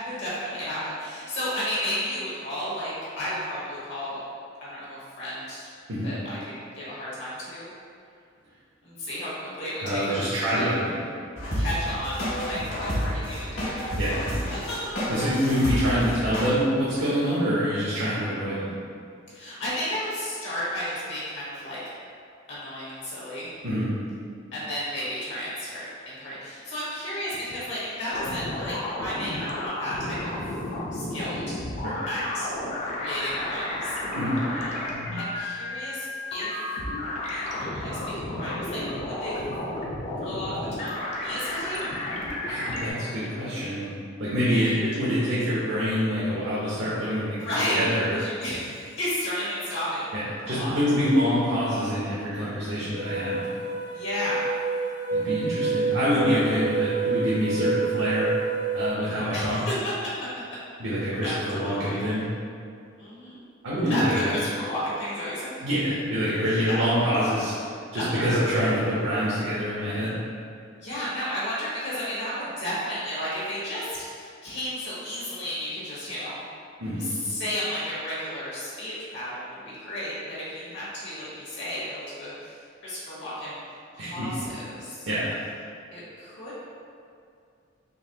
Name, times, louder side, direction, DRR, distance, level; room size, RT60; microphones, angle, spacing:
voice 1, 0.0-4.2 4.6-5.7 6.0-6.4 6.7-7.7 8.8-9.3 9.6-10.2 10.6-10.7 11.5-14.2 14.7-14.8 19.3-21.8 22.5-23.5 24.5-30.4 30.9-31.6 32.1-32.5 32.9-34.0 34.5-34.7 35.1-36.5 37.3-39.4 40.2-41.8 42.9-43.1 44.5-44.8 47.4-47.8 48.0-50.1 50.5-50.7 53.4-54.5 59.3-59.7 60.0-60.1 61.2-62.0 63.0-63.4 63.9-65.5 66.4-66.8 67.9-68.2 70.8-76.4 77.0-82.5 82.8-83.6 83.9-85.1 85.9-86.6, equal, 60° left, -9 dB, 1.1 m, -33 dB
voice 2, 9.8-11.0 14.0-14.2 15.1-18.7 23.6-23.9 31.8-32.0 34.1-34.4 42.5-43.9 44.2-48.1 50.1-53.5 55.1-58.3 58.7-59.6 60.8-62.2 63.6-64.3 65.6-67.5 67.9-70.1 76.8-77.1 84.0-84.4 85.1-85.4, equal, 65° right, -9 dB, 0.8 m, -26 dB
sound 1, 11.4-16.5, equal, 85° left, 1.4 m, -30 dB
sound 2, 28.1-42.9, left 1 dB, 35° left, 0.5 m, -32 dB
sound 3, 52.9-58.9, right 3 dB, 35° right, 0.6 m, -28 dB
4.0 x 2.9 x 2.8 m, 2.4 s
head